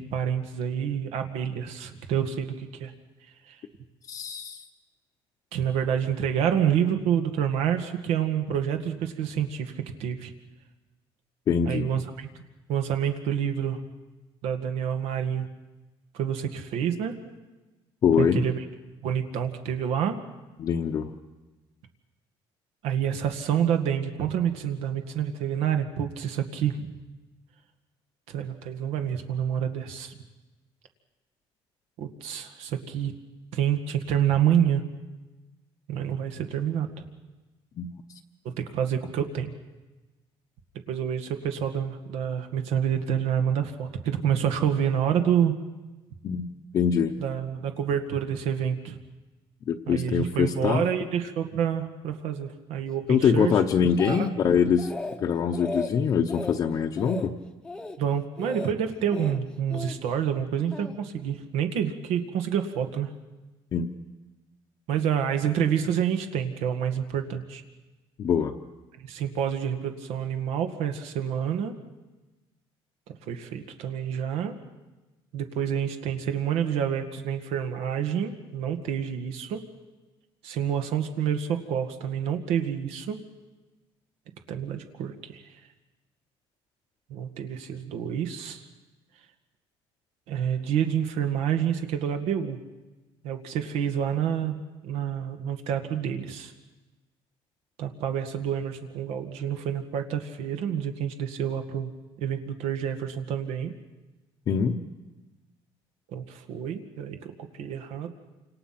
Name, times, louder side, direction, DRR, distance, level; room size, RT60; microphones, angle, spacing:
voice 1, 0.0-2.9 3.5-3.6 5.5-10.3 11.7-12.3 12.7-13.8 14.4-15.5 16.1-17.2 18.2-18.6 19.0-20.2 22.8-26.9 28.3-30.1 32.0-33.1 33.5-34.8 35.9-37.0 38.4-39.5 40.9-45.5 47.2-49.0 49.9-53.5 54.1-54.3 58.0-63.1 64.9-67.6 69.0-71.8 73.3-74.6 75.3-79.7 80.4-83.3 84.5-85.4 87.1-88.6 90.3-92.6 93.2-96.5 97.8-101.9 102.2-103.7 106.1-108.1, right 9 dB, 75° right, 6 dB, 2.0 m, -28 dB
voice 2, 4.1-4.6 11.5-11.9 18.0-18.4 20.6-21.1 37.8-37.9 46.2-46.5 46.7-47.1 49.7-50.8 53.1-54.9 55.2-57.3 63.7-63.9 68.2-68.5 104.5-104.8, left 7 dB, 35° left, 0 dB, 0.9 m, -24 dB
Speech, 53.5-54.5 54.8-55.2 55.5-55.9 56.3-56.6 57.0-57.3 57.6-58.0 58.4-58.7 59.1-59.9 60.7-61.0, left 2 dB, 5° left, 0.9 m, -35 dB
29.0 x 26.5 x 5.9 m, 1.1 s
cardioid pair, 180°, 10 cm